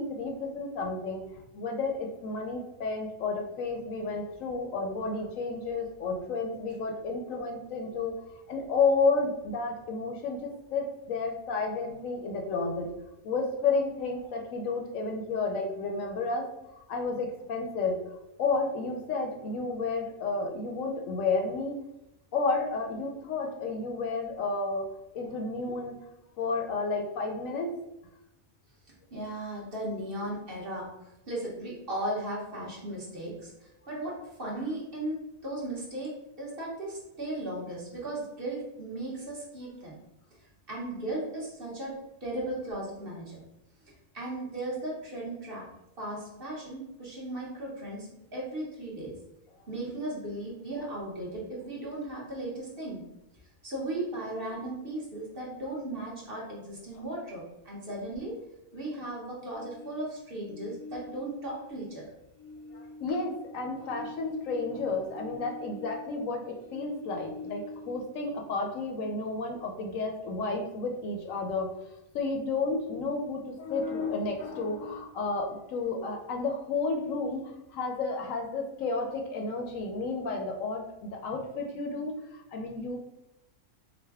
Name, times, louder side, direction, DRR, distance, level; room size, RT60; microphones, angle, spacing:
voice 1, 0.0-8.1 8.5-12.9 13.2-16.5 16.9-18.0 18.4-21.8 22.3-24.9 25.1-25.9 26.4-27.7 62.7-83.0, left 3 dB, 70° left, 2 dB, 0.9 m, -31 dB
voice 2, 29.1-30.9 31.3-33.5 33.9-35.2 35.4-36.1 36.4-40.0 40.7-43.4 44.1-45.7 46.0-49.1 49.7-53.0 53.6-58.4 58.7-62.0, right 1 dB, 45° right, -4 dB, 1.1 m, -36 dB
sound 1, 59.5-62.0 62.3-66.3 66.6-68.3, left 2 dB, 15° left, 0.4 m, -45 dB
4.9 x 2.2 x 3.4 m, 0.89 s
omnidirectional pair, 1.5 m